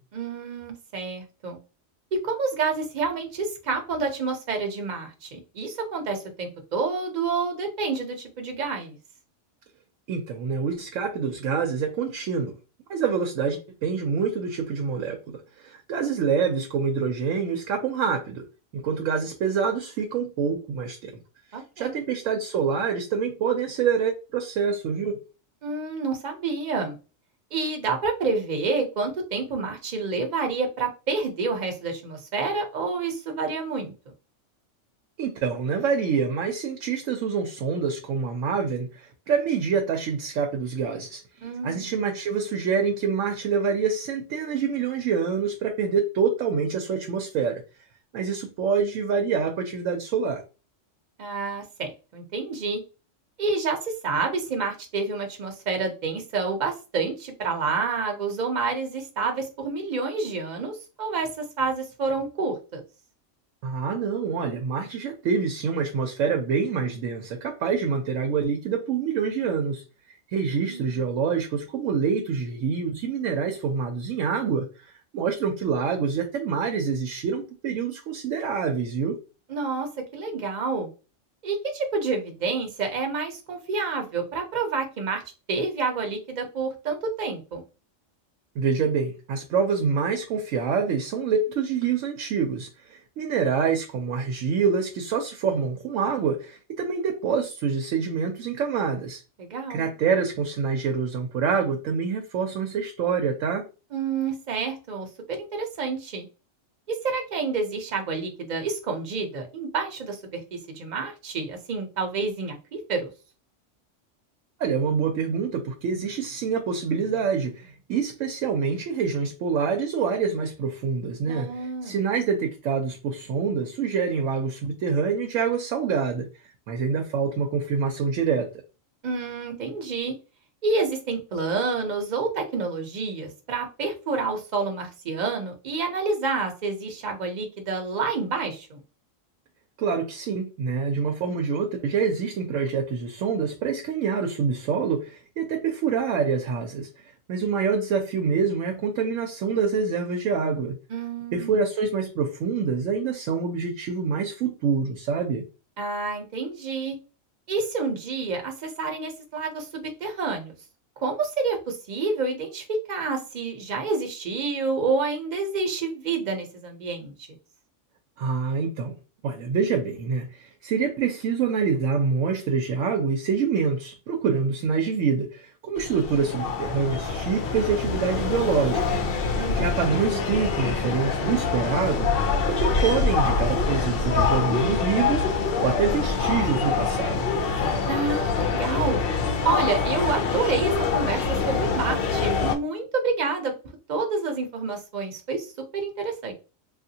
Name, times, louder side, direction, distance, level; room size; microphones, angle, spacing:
voice 1, 0.1-1.6 2.2-9.0 21.5-21.9 25.6-27.0 27.5-33.9 41.4-41.9 51.2-52.8 53.4-62.8 70.5-71.0 79.5-79.9 80.1-80.9 81.4-85.2 85.5-87.6 99.4-99.9 103.9-106.3 106.9-113.1 121.3-122.0 129.0-130.1 130.6-138.8 150.9-151.6 155.8-157.0 157.5-160.5 161.0-167.3 179.4-179.9 187.9-189.0 189.4-193.5 193.9-196.3, right 4 dB, 45° right, 0.7 m, -28 dB
voice 2, 10.1-12.5 12.9-18.5 18.7-21.1 21.8-25.2 35.2-47.6 48.1-50.4 63.6-69.8 70.3-74.7 75.1-79.2 88.6-99.2 99.7-103.6 114.6-121.5 121.8-126.3 126.7-128.5 139.8-147.0 147.3-150.8 151.3-155.5 168.2-169.0 169.2-179.0 179.5-185.3 185.6-187.3, right 6 dB, 90° right, 1.0 m, -26 dB
sound 1, 175.8-192.5, left 5 dB, 60° left, 0.6 m, -25 dB
3.4 x 2.4 x 2.7 m
omnidirectional pair, 1.3 m